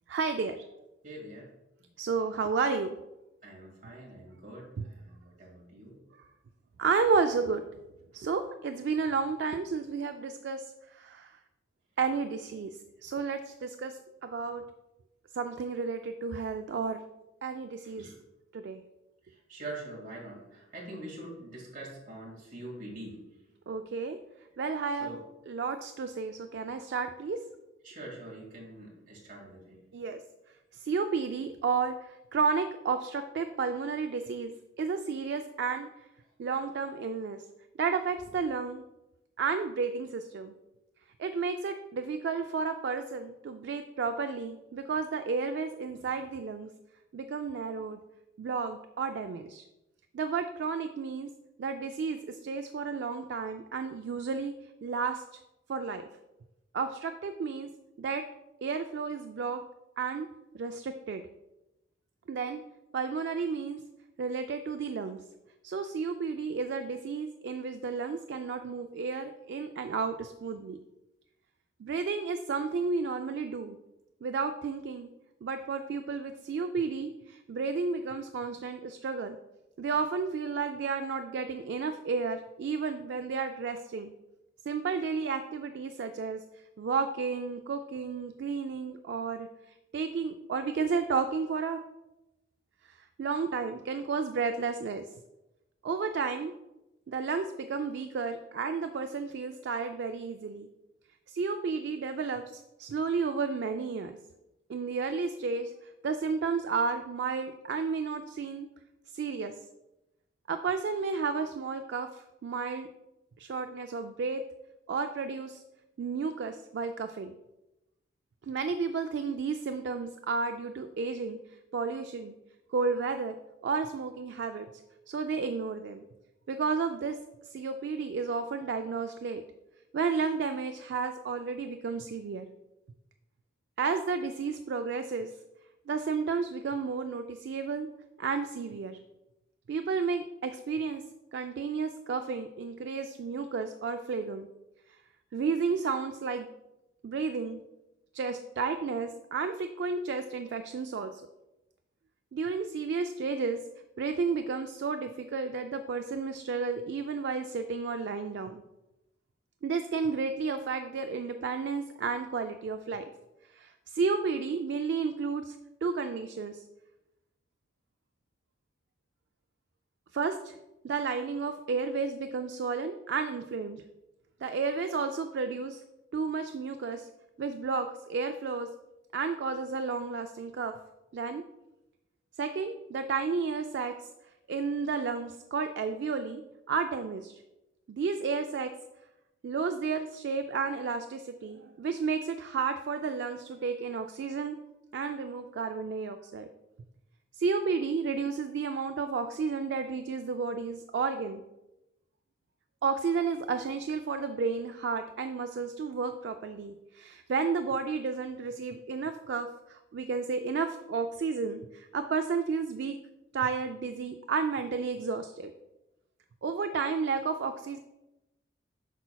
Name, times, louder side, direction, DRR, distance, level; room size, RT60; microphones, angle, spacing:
voice 1, 0.1-0.6 2.0-3.0 4.8-4.9 6.2-6.3 6.8-7.7 8.1-11.4 12.0-14.7 15.3-17.0 17.4-18.1 18.5-18.8 23.7-24.2 24.6-25.2 25.5-27.4 29.9-30.2 30.7-36.0 36.4-37.4 37.8-38.8 39.4-40.5 41.2-46.7 47.1-48.0 48.4-49.6 50.1-51.3 51.6-55.2 55.7-56.1 56.7-57.7 58.0-58.3 58.6-59.6 60.0-60.3 60.5-61.2 62.3-62.6 62.9-63.8 64.2-65.2 65.6-70.8 71.8-73.8 74.2-75.1 75.4-79.4 79.8-84.1 84.7-86.4 86.8-89.5 89.9-91.8 92.9-95.0 95.8-96.5 97.1-100.7 101.3-104.2 104.7-108.7 109.1-109.5 110.5-112.9 113.4-114.4 114.9-115.6 116.0-117.4 118.4-121.4 121.7-122.3 122.7-123.4 123.6-124.7 125.1-126.0 126.5-127.2 127.5-129.4 129.9-132.5 133.8-135.3 135.9-137.9 138.2-139.0 139.7-141.0 141.3-144.5 145.3-146.5 147.0-147.6 148.1-151.3 152.3-153.6 154.0-158.6 159.6-163.1 163.5-165.6 165.8-166.7 170.1-170.6 170.8-173.8 174.4-175.8 176.1-177.1 177.4-178.7 179.1-180.8 181.1-181.4 182.4-184.1 184.5-187.4 187.9-188.8 189.4-194.6 194.9-196.5 197.4-201.4 202.8-213.0 213.3-215.5 216.4-217.8, right 5 dB, 60° right, 7 dB, 0.3 m, -32 dB
voice 2, 1.0-1.5 3.4-6.0 17.9-18.1 19.3-23.2 25.0-25.2 27.8-29.8, right 1 dB, 45° right, -3 dB, 2.0 m, -44 dB
8.1 x 5.7 x 2.2 m, 0.94 s
head